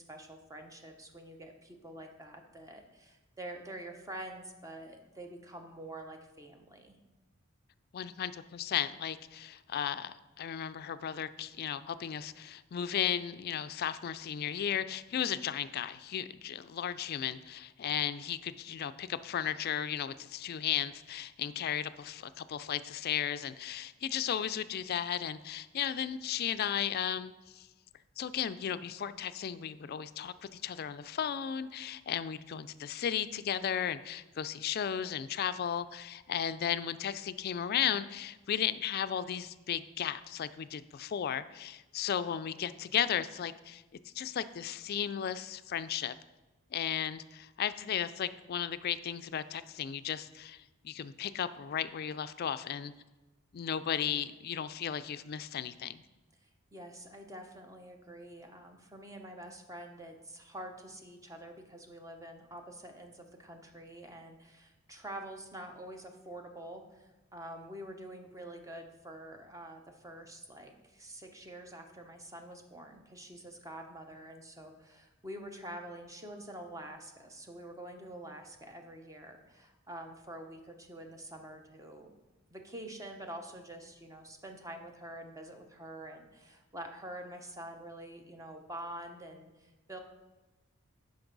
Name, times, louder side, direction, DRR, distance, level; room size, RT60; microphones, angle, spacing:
voice 1, 0.0-7.0 56.4-82.1 82.5-90.0, right 1 dB, 15° right, 4 dB, 0.8 m, -47 dB
voice 2, 7.9-27.7 28.2-43.8 44.1-46.1 46.7-52.9 53.5-56.0, left 9 dB, 45° left, 14 dB, 0.3 m, -35 dB
10.5 x 5.3 x 3.9 m, 1.1 s
head